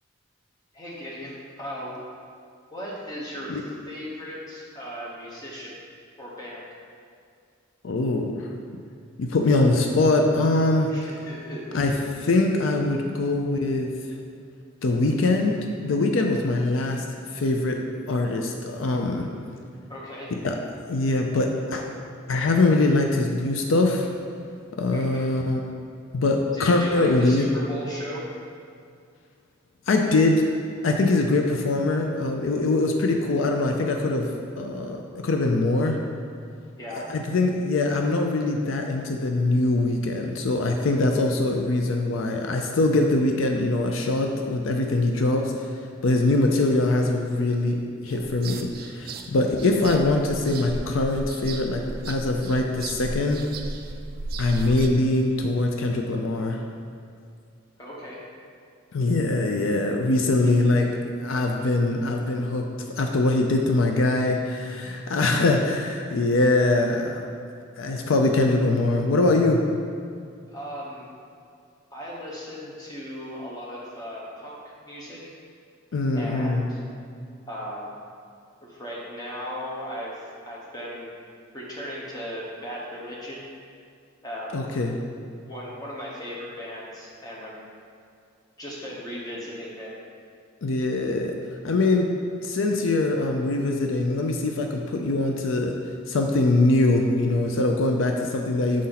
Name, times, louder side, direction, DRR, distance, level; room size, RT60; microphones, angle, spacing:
voice 1, 0.7-1.9 2.7-5.7 6.2-6.7 10.9-11.8 19.9-20.3 24.9-25.3 26.5-28.2 36.8-37.0 57.8-58.2 60.4-60.9 70.5-71.1 71.9-75.3 76.1-76.8 77.5-78.0 78.6-81.1 81.5-83.5 84.2-84.5 85.5-87.6 88.6-89.9, equal, 20° left, -5 dB, 1.0 m, -37 dB
voice 2, 7.8-8.3 9.2-10.9 11.7-11.9 12.2-13.9 14.8-17.0 17.3-17.8 18.1-19.3 20.4-20.5 20.9-21.8 22.3-24.1 24.8-25.6 26.1-27.5 29.9-30.4 30.8-34.3 34.6-36.0 37.1-45.4 46.0-51.8 52.1-53.4 54.4-56.6 58.9-60.9 61.2-62.7 63.0-67.2 67.8-69.6 75.9-76.7 84.5-85.0 90.6-91.4 91.6-92.1 92.4-95.7 96.1-98.9, left 2 dB, 75° left, 2 dB, 0.5 m, -23 dB
sound 1, 48.1-54.9, right 2 dB, 50° right, 0.4 m, -36 dB
6.3 x 4.2 x 3.9 m, 2.3 s
head